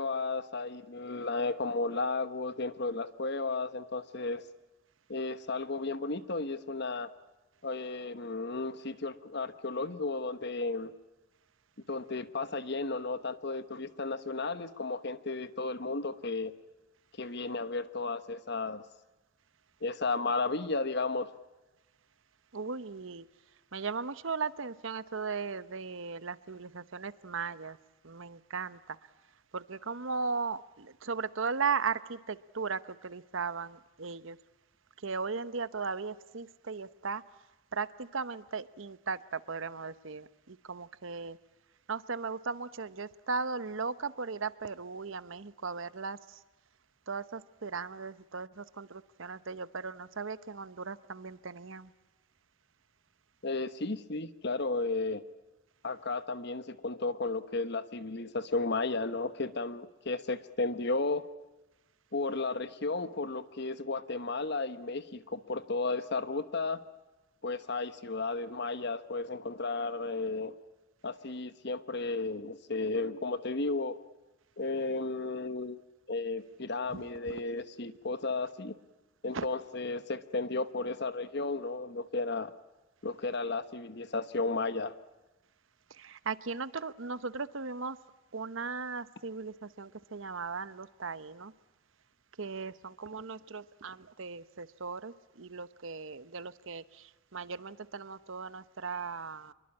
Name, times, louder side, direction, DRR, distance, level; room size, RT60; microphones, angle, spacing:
voice 1, 0.0-4.4 5.1-7.1 7.6-10.9 11.9-16.5 17.2-18.8 19.8-21.3 53.4-55.2 55.8-61.2 62.1-66.8 67.4-70.5 71.0-74.0 74.6-75.8 76.1-78.7 79.2-82.5 83.0-84.9, left 3 dB, 50° left, 12 dB, 1.2 m, -33 dB
voice 2, 22.5-23.2 23.7-27.8 28.0-29.0 29.5-34.4 35.0-37.2 37.7-41.4 41.9-46.4 47.1-51.9 76.9-77.4 79.3-79.5 85.9-88.0 88.3-91.5 92.4-99.5, right 5 dB, 65° right, 15 dB, 0.9 m, -37 dB
26.5 x 23.0 x 8.7 m, 1.0 s
head